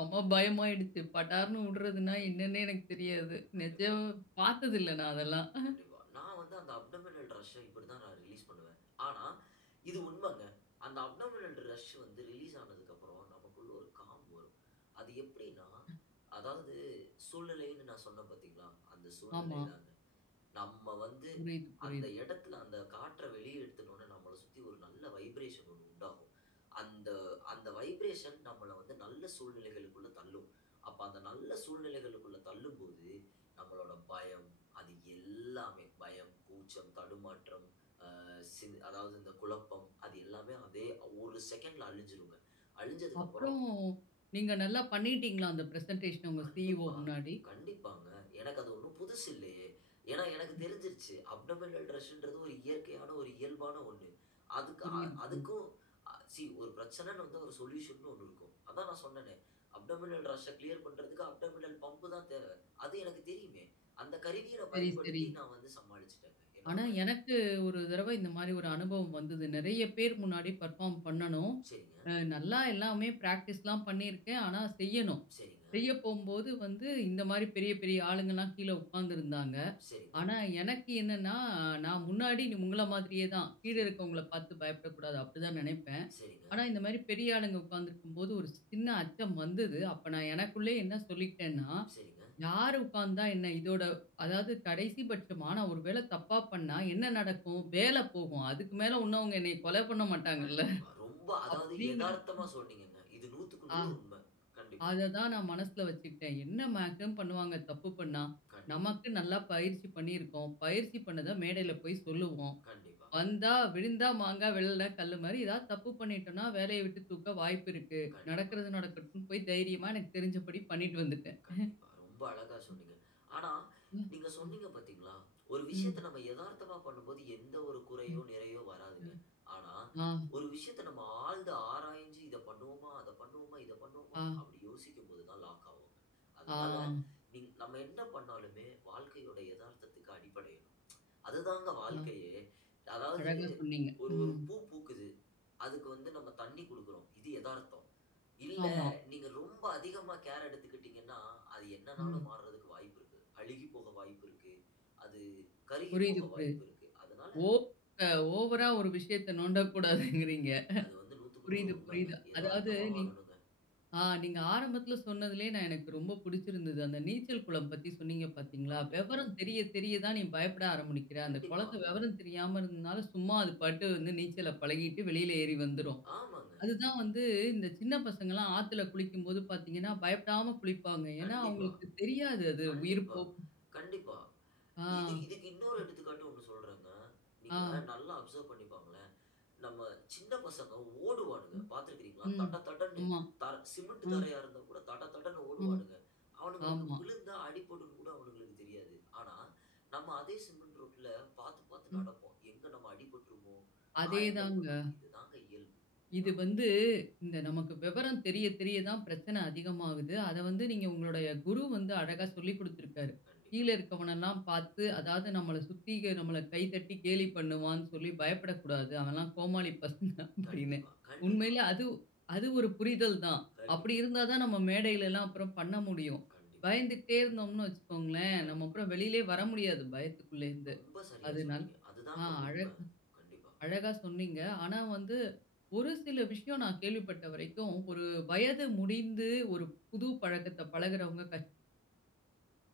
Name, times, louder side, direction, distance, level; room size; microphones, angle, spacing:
voice 1, 0.0-5.7 19.3-19.7 21.4-22.1 43.2-43.9 44.3-47.4 54.9-55.4 64.7-65.3 66.6-71.6 72.1-75.2 75.7-79.7 80.1-86.1 86.5-91.9 92.4-100.8 101.8-102.1 103.7-103.9 104.8-108.3 108.7-112.5 113.1-121.7 123.9-124.1 124.4-124.5 125.7-126.0 128.1-128.2 129.0-129.2 129.9-130.3 134.1-134.4 136.5-137.0 141.9-142.1 143.2-144.4 148.6-148.9 152.0-152.2 155.9-156.6 157.3-157.6 158.0-160.8 161.5-163.1 163.9-176.0 176.6-181.7 182.0-183.3 184.8-185.2 187.5-187.8 191.6-191.7 192.2-192.5 193.0-193.2 194.0-194.2 195.6-195.8 196.6-197.0 201.9-202.1 203.9-204.9 206.1-213.1 213.5-220.8 221.2-222.0 222.3-223.4 223.7-226.2 226.6-230.8 231.2-231.7 232.1-232.7 233.6-235.3 235.7-241.4, left 2 dB, 40° left, 1.0 m, -36 dB
voice 2, 5.6-14.5 14.9-15.8 16.3-19.8 20.5-21.5 21.8-26.3 26.7-30.4 30.8-33.2 33.6-37.7 38.0-42.4 42.7-43.5 46.4-47.1 47.4-54.2 54.5-55.7 56.1-59.4 59.7-63.7 64.0-67.0 71.6-72.1 75.3-75.9 79.8-80.3 83.7-83.9 86.1-86.6 91.9-92.4 100.4-104.2 104.5-104.9 108.5-108.8 112.6-113.1 118.1-118.4 121.5-121.6 122.0-129.2 129.5-130.0 130.3-135.9 136.3-137.0 137.3-139.7 140.0-140.6 141.2-143.6 144.0-145.2 145.6-147.8 148.4-154.6 155.0-157.5 160.8-163.4 168.7-169.0 171.2-171.8 176.0-176.6 181.2-181.8 182.7-183.3 183.7-184.3 184.9-189.1 189.6-193.1 193.4-196.0 196.4-203.6 204.0-204.5 205.0-205.7 206.2-206.3 213.3-213.5 220.4-221.5 223.6-223.7 226.3-226.5 228.4-228.6 230.7-232.8 233.1-233.6, left 2 dB, 80° left, 3.2 m, -47 dB
9.8 x 3.6 x 5.1 m
head